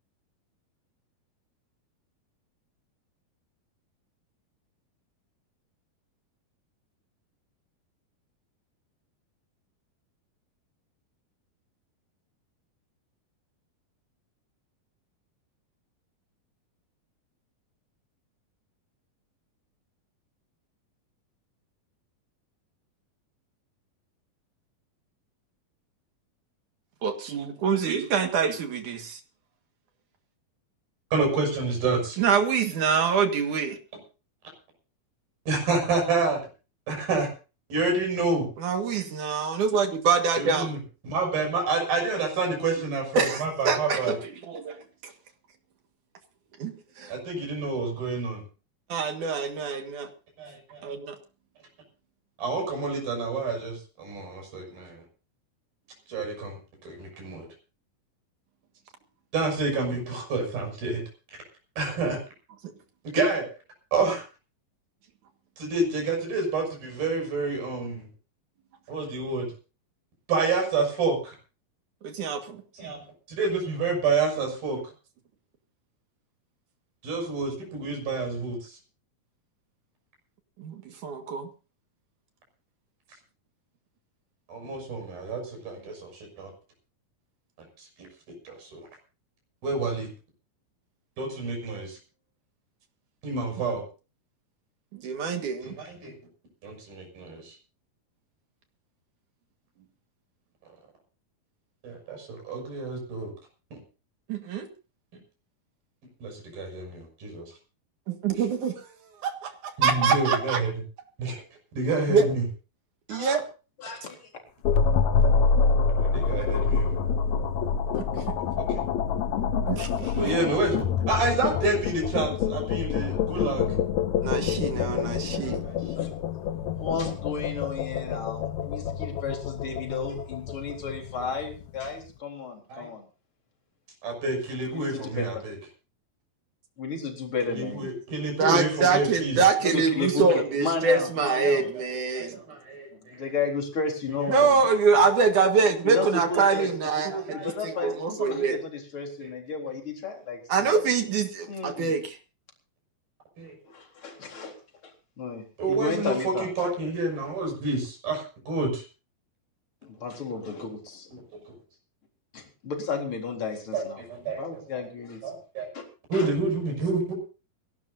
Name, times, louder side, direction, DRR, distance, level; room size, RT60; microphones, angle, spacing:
voice 1, 27.0-29.2 32.2-33.8 38.6-40.7 43.2-44.2 44.5-45.1 46.6-47.1 48.9-50.1 50.8-51.2 72.0-72.6 80.6-81.5 91.7-91.9 94.9-95.8 104.3-104.7 108.1-108.8 109.2-110.6 112.1-112.3 113.1-113.4 118.1-118.4 119.7-120.2 124.2-125.6 138.4-142.4 144.3-147.1 147.6-148.6 150.5-152.2, right 5 dB, 60° right, 6 dB, 3.0 m, -25 dB
voice 2, 31.1-32.2 35.5-36.4 36.9-37.3 37.7-38.5 40.4-40.8 41.0-44.2 47.1-48.4 50.4-50.8 52.4-55.0 56.1-56.6 56.8-57.5 59.3-61.0 61.8-62.2 63.1-63.4 63.9-64.2 65.6-68.1 68.9-69.5 70.3-71.3 72.7-73.0 73.4-74.8 77.0-78.8 84.5-86.5 87.8-87.9 88.4-88.9 89.6-90.1 91.2-92.0 93.2-93.8 95.6-96.1 96.6-97.5 101.8-103.3 106.2-107.4 109.8-110.7 111.2-111.4 111.8-112.4 116.0-117.0 118.5-118.8 120.2-123.7 125.4-125.8 132.7-132.9 134.0-135.6 137.5-139.4 141.4-141.7 142.2-143.3 144.2-144.3 144.6-144.7 145.0-145.1 145.4-145.5 146.0-146.1 146.4-146.5 147.1-147.5 147.8-147.9 149.2-149.3 153.4-153.5 155.6-158.8 161.3-161.4 163.7-164.4 165.2-165.7 166.1-167.1, right 3 dB, 75° right, 3 dB, 8.3 m, -28 dB
voice 3, 113.1-113.4 113.8-114.3 125.9-126.1 126.8-133.0 134.7-135.4 136.8-137.9 139.6-141.7 143.0-144.6 145.8-146.7 147.0-150.7 151.5-151.9 153.6-154.6 155.2-156.5 159.8-161.1 162.3-164.0 164.4-165.2 165.7-165.8 166.1-166.3, left 5 dB, 35° left, 2 dB, 4.5 m, -33 dB
sound 1, 114.6-131.9, left 6 dB, 70° left, 1.9 m, -27 dB
29.0 x 12.0 x 2.7 m, 0.34 s
omnidirectional pair, 4.2 m